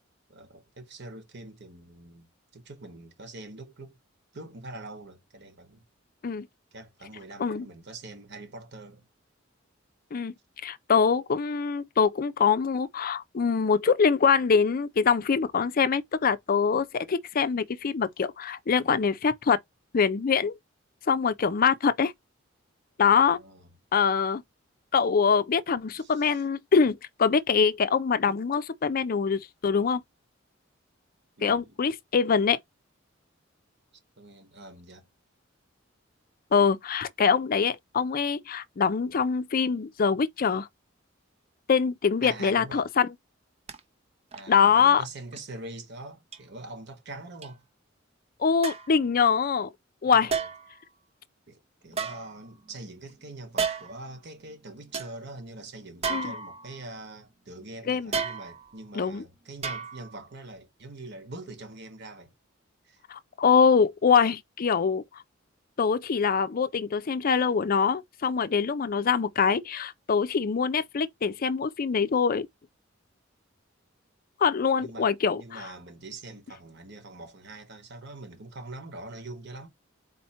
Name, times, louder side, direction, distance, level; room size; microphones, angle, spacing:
voice 1, 0.3-4.0 4.3-5.8 6.7-9.1 23.3-23.7 25.9-26.4 31.4-31.7 34.2-35.1 42.2-42.9 44.3-47.6 50.0-50.5 51.5-62.3 62.8-63.0 74.8-75.1 75.4-79.7, right 2 dB, 60° right, 1.5 m, -44 dB
voice 2, 10.6-19.6 19.9-20.6 21.1-22.1 23.0-23.4 23.9-24.4 24.9-30.0 31.4-32.6 36.5-40.7 41.7-43.1 44.5-45.0 48.4-49.7 50.0-50.3 56.1-56.4 57.9-58.1 59.0-59.2 63.1-65.2 65.8-72.5 74.4-75.7, left 6 dB, 45° left, 0.5 m, -24 dB
sound 1, 43.7-43.8 44.3-44.6 45.3-45.4 46.3-46.4 47.4-47.5 48.6-49.0 50.3-50.8 51.9-52.8 53.6-54.1 54.5-54.6 54.9-55.1 56.0-56.9 58.1-58.8 59.6-60.2 60.5-60.6, right 5 dB, 30° right, 0.7 m, -32 dB
4.4 x 2.8 x 4.2 m
head